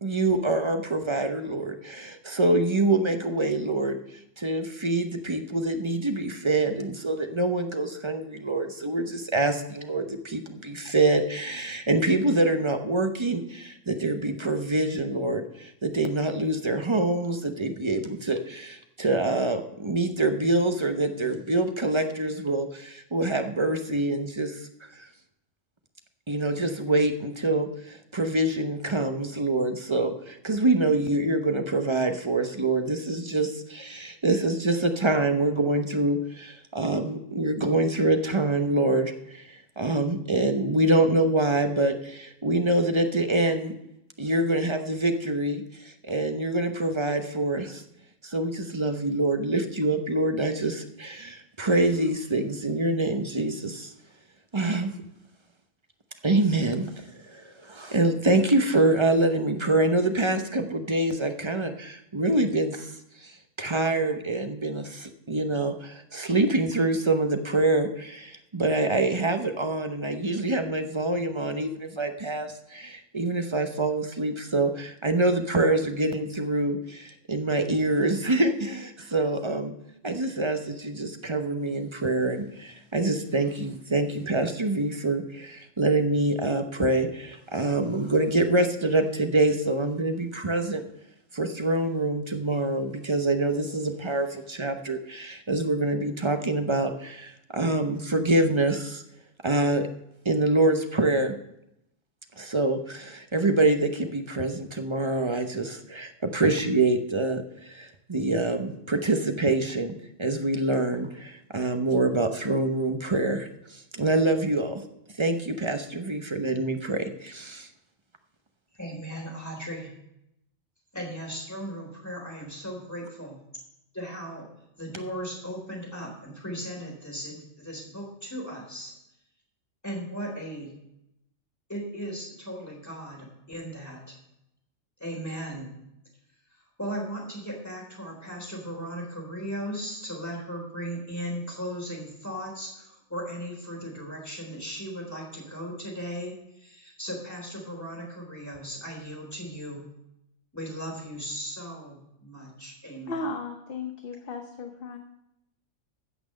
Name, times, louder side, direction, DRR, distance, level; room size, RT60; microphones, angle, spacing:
voice 1, 0.0-4.0 4.4-24.6 26.3-43.7 44.2-47.8 48.2-53.9 54.5-54.9 56.2-56.9 57.3-62.9 63.2-63.3 63.6-79.7 80.0-90.8 91.3-99.0 99.4-99.8 100.2-101.3 102.4-109.9 110.2-114.8 115.2-117.7, right 2 dB, 25° right, 6 dB, 0.8 m, -25 dB
voice 2, 118.7-119.9 120.9-123.4 123.9-124.5 124.8-128.9 129.8-130.7 131.7-134.2 135.0-135.7 136.8-149.9 150.5-153.2, equal, 15° left, -1 dB, 3.7 m, -37 dB
voice 3, 153.1-155.0, left 3 dB, 50° left, 4 dB, 1.1 m, -35 dB
15.5 x 6.1 x 6.4 m, 0.82 s
omnidirectional pair, 1.3 m